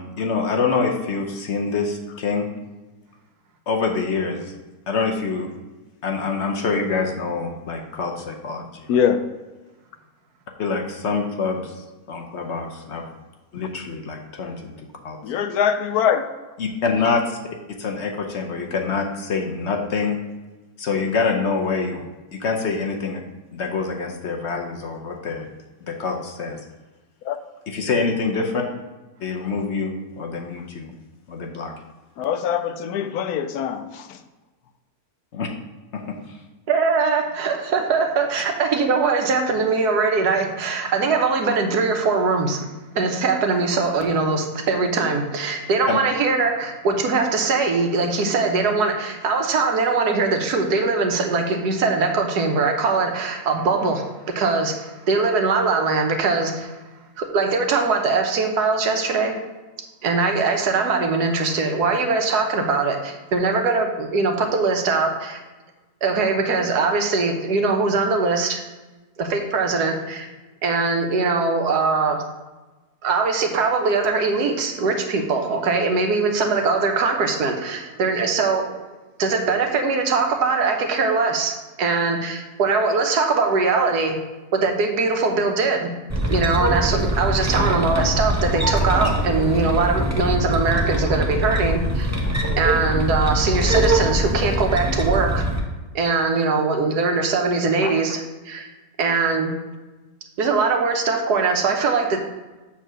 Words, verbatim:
You know, I don't know if you've seen this, King, over the years. I don't know if you, and I'm, I'm sure you guys know like cult psychology. Yeah. I feel like some clubs on Clubhouse have literally like turned into cults. You're exactly right. You cannot, it's an echo chamber. You cannot say nothing. So you gotta know where you, you can't say anything that goes against their values or what their, the cult says. If you say anything different, they remove you or they mute you or they block you. Oh, it's happened to me plenty of times. You know what? It's happened to me already, and I, I think I've only been in three or four rooms, and it's happened to me. So you know, those every time they don't want to hear what you have to say. Like he said, they don't want to. I was telling them they don't want to hear the truth. They live in, like you said, an echo chamber. I call it a bubble because they live in la la land. Because, like they were talking about the Epstein files yesterday. And I, I said, I'm not even interested. Why are you guys talking about it? They're never going to, you know, put the list out. Okay, because obviously, you know who's on the list, the fake president, and, you know, uh, obviously probably other elites, rich people, okay, and maybe even some of the other congressmen. They're, so does it benefit me to talk about it? I could care less. And when I, let's talk about reality, what that big, beautiful bill did, you know, and that's what I was just telling them, all that stuff that they took out, and, you know, a lot of millions of Americans are going to be hurting, and uh, senior citizens who can't go back to work. And, you know, when they're in their seventies and eighties, and there's a lot of weird stuff going on. So I feel like that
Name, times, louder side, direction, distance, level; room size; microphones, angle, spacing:
voice 1, 0.0-2.5 3.7-4.5 4.9-5.5 6.0-9.1 10.6-13.0 13.5-14.7 15.0-15.2 16.6-17.4 17.8-20.2 20.8-22.1 22.3-23.2 23.5-25.5 25.9-26.6 27.7-28.6 29.2-29.9 30.2-30.9 31.3-31.7 35.3-35.5 35.9-36.4 45.9-46.0, left 4 dB, 55° left, 1.0 m, -25 dB
voice 2, 8.9-9.2 15.2-16.3 27.3-27.4 32.2-33.9 97.8-97.9, left 8 dB, 80° left, 1.1 m, -22 dB
voice 3, 36.7-42.7 42.9-56.7 57.2-59.3 60.0-65.4 66.0-68.6 69.2-70.3 70.6-72.2 73.0-78.8 79.2-84.2 84.5-85.9 86.3-92.2 92.6-95.5 95.9-98.7 99.0-99.5 100.4-102.3, right 4 dB, 85° right, 1.5 m, -21 dB
sound 1, 86.1-95.6, right 1 dB, 20° right, 0.5 m, -22 dB
7.1 x 3.6 x 6.1 m
omnidirectional pair, 1.6 m